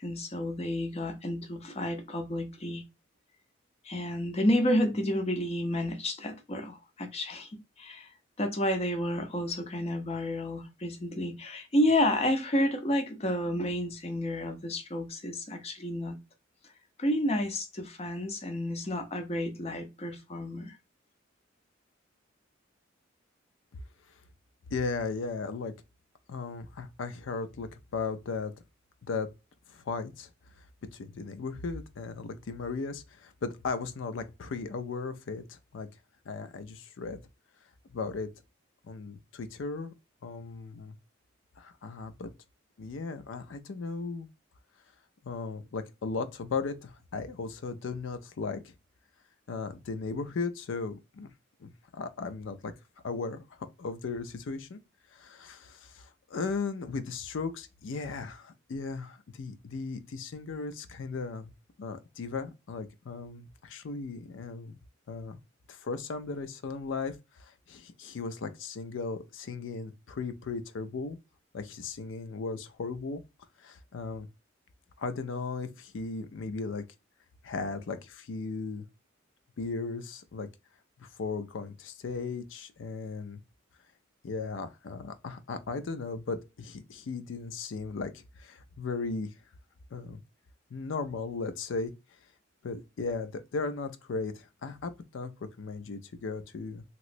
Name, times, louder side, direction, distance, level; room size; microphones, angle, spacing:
voice 1, 0.0-2.8 3.8-7.5 7.8-8.1 8.4-16.2 17.0-20.8, left 1 dB, 30° left, 0.6 m, -30 dB
voice 2, 24.7-25.7 26.3-28.5 29.0-29.3 29.7-30.3 30.9-35.9 36.3-37.2 37.9-38.3 38.8-39.9 40.2-41.0 41.6-42.3 42.8-44.3 45.2-48.7 49.5-51.3 51.6-52.7 53.0-54.8 55.1-61.5 61.8-64.7 65.1-65.4 65.7-71.2 71.5-73.2 73.6-74.3 75.0-76.8 77.4-78.8 79.6-80.5 81.0-83.4 84.2-89.3 89.9-90.2 90.7-91.9 92.6-96.8, left 4 dB, 75° left, 0.4 m, -36 dB
3.0 x 3.0 x 2.5 m
head